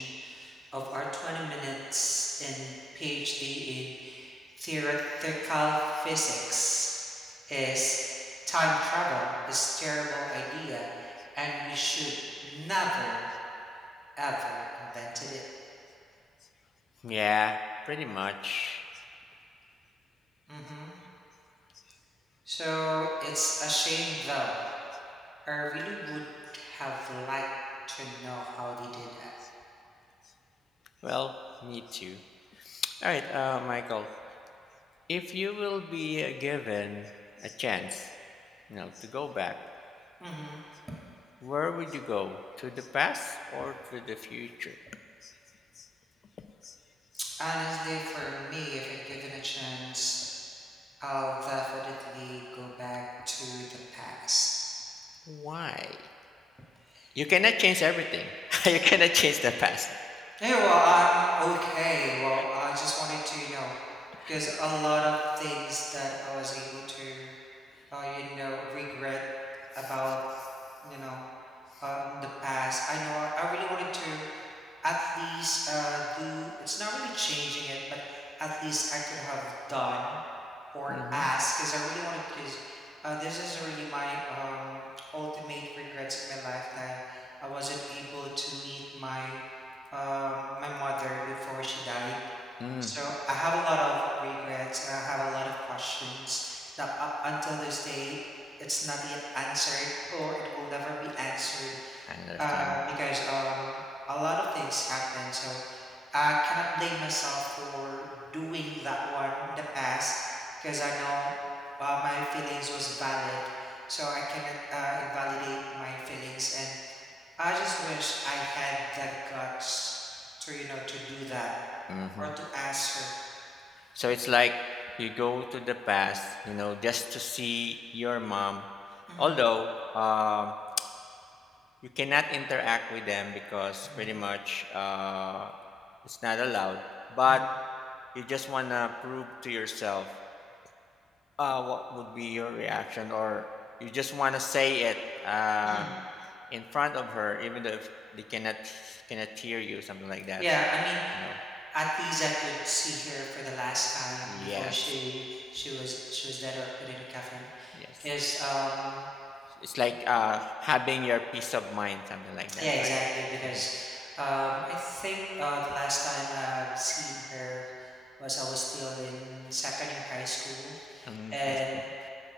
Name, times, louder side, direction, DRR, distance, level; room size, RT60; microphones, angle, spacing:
voice 1, 0.0-6.9 7.5-13.3 14.2-15.4 20.5-21.0 22.5-24.6 25.5-26.2 26.5-27.5 27.9-29.3 40.2-40.6 40.9-41.0 47.2-50.2 51.0-54.5 56.9-57.1 60.4-63.7 64.3-67.3 67.9-69.2 69.8-70.2 70.8-71.2 71.8-74.5 74.8-80.2 80.7-84.8 85.1-89.4 89.9-92.2 92.8-98.2 98.7-102.1 102.4-103.8 104.1-105.9 106.1-108.1 108.3-111.3 111.8-116.9 117.4-119.9 120.4-121.5 122.2-123.1 129.1-129.3 133.8-134.1 145.6-145.9 150.4-151.3 151.7-159.1 162.5-167.9 168.2-171.9, equal, 10° right, -4 dB, 1.9 m, -32 dB
voice 2, 17.0-17.6 17.9-18.9 31.0-31.3 31.6-32.2 32.6-34.1 35.1-37.1 37.4-38.1 38.7-39.5 41.4-44.8 45.2-45.3 45.8-45.9 46.6-46.8 55.3-56.0 57.2-60.0 64.2-64.3 69.8-69.9 80.9-81.3 92.6-92.9 102.1-102.8 121.9-122.3 123.9-124.5 125.0-128.6 129.2-129.7 129.9-130.5 132.0-135.5 136.0-136.8 137.1-137.4 138.1-140.1 141.4-143.4 143.8-145.0 145.2-145.9 146.5-147.8 148.1-150.4 151.2-151.4 154.3-154.8 157.7-158.0 159.6-162.9 171.0-171.6, left 6 dB, 60° left, 10 dB, 0.3 m, -30 dB
6.8 x 4.3 x 6.1 m, 2.7 s
hypercardioid pair, 50°, 0 cm